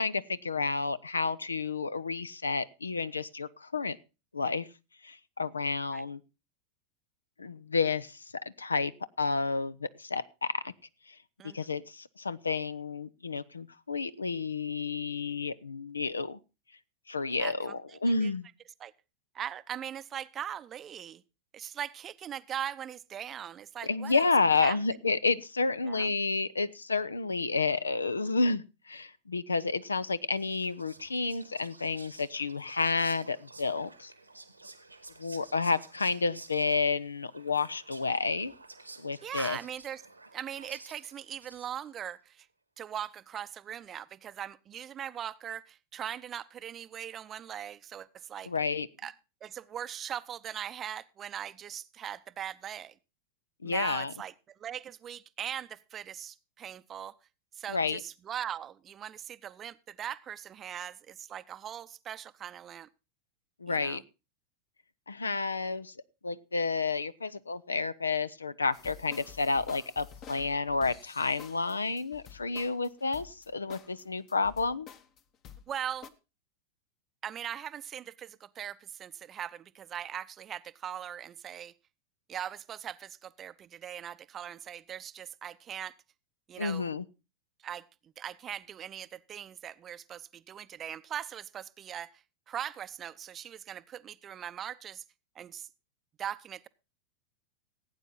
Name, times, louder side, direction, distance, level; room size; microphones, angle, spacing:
voice 1, 0.0-4.0 4.3-4.7 5.0-6.2 7.4-8.9 9.2-10.7 11.4-16.4 17.1-18.5 23.8-34.1 35.2-38.5 39.0-39.6 48.4-48.9 53.6-54.1 57.7-58.0 63.6-64.0 65.1-65.9 66.2-74.9 86.6-87.0, left 4 dB, 75° left, 0.6 m, -30 dB
voice 2, 17.4-18.3 18.8-18.9 19.3-21.2 21.5-24.3 24.6-24.8 25.8-26.1 39.2-40.0 40.3-42.5 42.8-48.5 49.0-49.1 49.4-52.9 53.6-57.1 57.5-62.9 63.7-64.0 75.7-76.1 77.2-81.7 82.3-85.9 86.5-86.9 87.6-87.9 88.2-95.0 95.4-95.7 96.2-96.7, right 9 dB, 25° right, 0.6 m, -40 dB
Whispering, 30.0-42.0, right 3 dB, 85° right, 1.4 m, -52 dB
sound 1, 68.7-76.1, left 8 dB, 35° left, 1.0 m, -50 dB
16.5 x 9.0 x 4.0 m
figure-of-eight pair, 90°, 0 cm